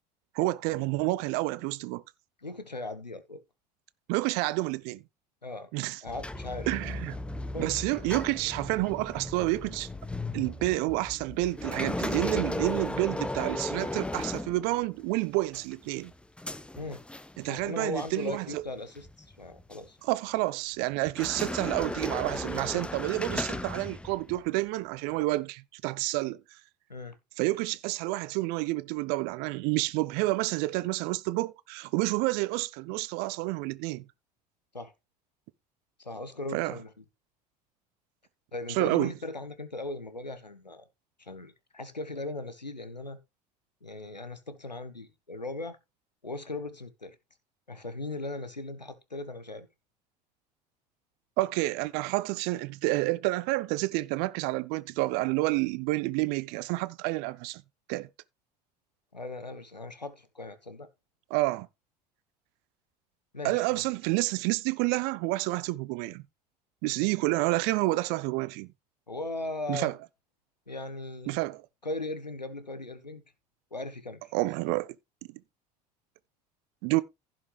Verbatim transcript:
هو التاني، هو كان الاول قبل ويست بروك. يوكيتش هيعديه اتوقع. ما يوكيتش هيعديهم الاثنين. اه مش عارف. بس يوكيتش حرفيا هو اصلا يوكيتش هو احسن بيلد الحاجات دي، لان البيلد بتاع السناتر احسن في الريباوند والبوينتس الاثنين. تخيل بقى ان الاثنين واحد بتاع الاسيست فخلاص. اه فخلاص يعني الست سهل قوي تيجي مع واحد مع سنتر، وليه برضه السنتر على الكوره بتروح له دايما عشان هو يوجه شو تحت السله. فيوكيتش اسهل واحد فيهم ان هو يجيب التريبل دبل، يعني مش مبهره مثلا زي بتاعت مثلا ويست بروك، ومش مبهره زي اوسكار، لان اوسكار اقصر منهم الاثنين. صح صح اوسكار هو طيب انت قوي الثالث عندك انت الاول المره دي، عشان عشان حاسس كده في لعيبه انا نسيت، لان انا يعني انا ستوكتون عندي الرابع واوسكار روبرتسون الثالث. فاهمين اللي انا نسيت اللي انت حاطه الثالث؟ انا مش عارف. اوكي انا حاطط عشان انت انت انا فاهم انت نسيت، انت مركز على البوينت جارد على اللي هو البوينت بلاي ميكر. اصل انا حاطط ايلان افرسون ثالث. انا انا مش حاطه في القائمه تصدق. اه ايلان افرسون في الليست في الليست دي كلها هو احسن واحد فيهم هجوميا. الليست دي كلها الاخير هو ده احسن واحد هجوميا فيهم. هو بفرق يعني بفرق كايري ايرفينج قبل كايري ايرفينج وعارف يكمل. او ماي جاد دو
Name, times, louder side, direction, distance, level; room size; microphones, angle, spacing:
voice 1, 0.3-2.0 4.1-5.0 5.7-6.0 6.7-7.2 7.6-9.9 10.3-16.1 17.4-18.6 20.0-26.4 27.4-34.0 36.5-36.8 38.7-39.1 51.4-57.6 57.9-58.1 61.3-61.7 63.4-66.2 66.8-68.7 69.7-69.9 71.3-71.6 74.3-74.9 76.8-77.0, right 20 dB, 50° right, 0.7 m, -29 dB
voice 2, 2.4-3.4 5.4-5.7 6.0-6.7 7.5-7.7 16.8-17.0 17.5-20.0 26.9-27.2 34.7-34.9 36.0-37.0 38.5-40.8 41.2-43.2 43.8-45.8 46.2-47.2 47.7-49.7 59.1-60.9 63.3-63.9 69.1-69.9 70.7-71.4 71.8-73.2 73.7-74.3, left 2 dB, 90° left, 1.2 m, -38 dB
sound 1, 6.1-15.1 15.5-17.7 18.0-18.2 19.0-19.9 21.1-24.4, left 1 dB, 5° left, 0.9 m, -36 dB
15.5 x 5.7 x 3.3 m
figure-of-eight pair, 70°, 21 cm